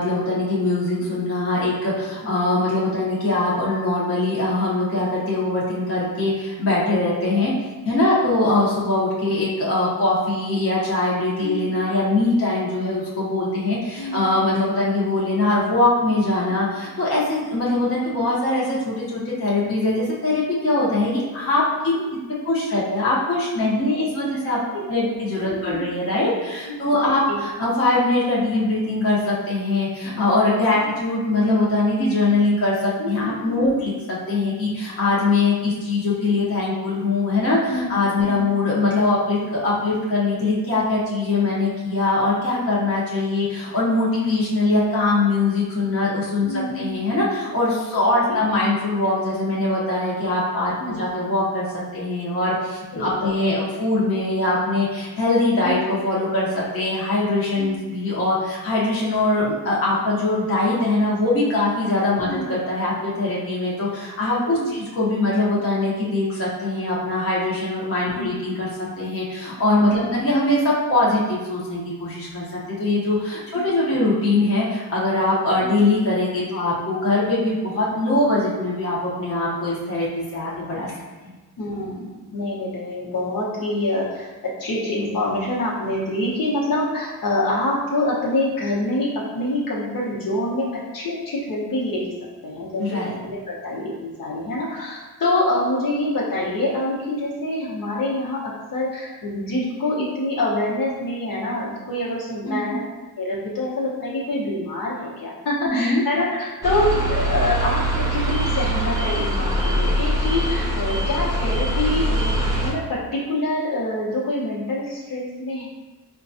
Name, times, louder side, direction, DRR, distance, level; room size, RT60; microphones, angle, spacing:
voice 1, 0.0-7.5 7.8-22.2 22.4-24.6 24.9-51.7 51.9-68.7 69.0-80.9 92.8-93.1 102.4-102.8 105.6-106.0, left 2 dB, 40° left, -7 dB, 0.9 m, -22 dB
voice 2, 11.4-11.7 14.0-14.3 21.8-22.0 24.7-24.8 25.5-25.9 26.7-27.4 30.7-30.9 33.0-33.8 37.7-37.9 38.2-38.5 46.5-46.9 48.3-48.4 50.8-51.1 52.9-53.3 55.6-55.8 57.6-57.8 62.2-62.5 64.5-64.7 68.1-68.4 69.9-70.2 75.6-75.7 81.6-84.3 84.6-89.1 89.3-90.7 90.9-92.1 92.4-102.8 103.2-115.7, left 1 dB, 65° left, -6 dB, 1.0 m, -26 dB
sound 1, 106.6-112.7, right 1 dB, 10° right, 0.6 m, -23 dB
4.5 x 2.3 x 2.6 m, 1.2 s
cardioid pair, 105°, 37 cm